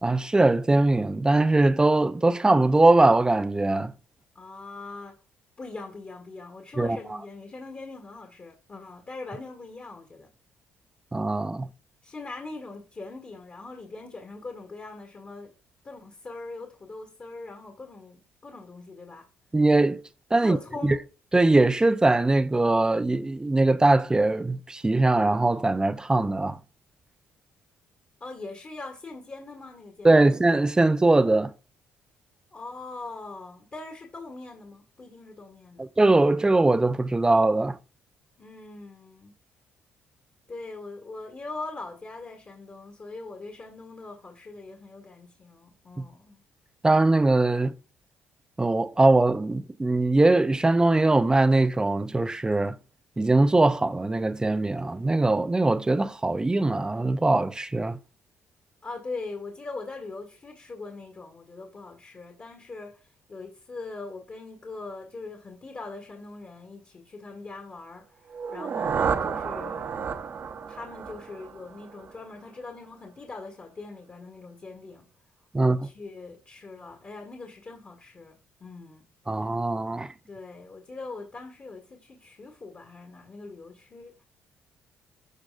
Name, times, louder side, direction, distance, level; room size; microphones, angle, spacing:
voice 1, 0.0-3.9 6.8-7.0 11.1-11.7 19.5-20.0 20.3-20.6 20.8-21.0 21.3-26.6 30.0-31.5 35.8-37.8 46.0-46.1 46.8-47.7 48.6-52.7 53.2-58.0 75.5-75.9 79.3-80.1, right 2 dB, 15° right, 0.6 m, -21 dB
voice 2, 4.4-5.2 5.6-10.3 12.0-15.5 15.8-19.3 20.4-21.0 28.2-30.3 32.5-35.9 38.4-39.4 40.5-46.4 58.8-70.0 70.7-75.1 75.6-79.1 80.3-84.2, left 3 dB, 35° left, 2.0 m, -41 dB
sound 1, 68.3-72.2, right 6 dB, 50° right, 1.1 m, -31 dB
13.0 x 4.9 x 2.5 m
supercardioid pair, 75°, 5 cm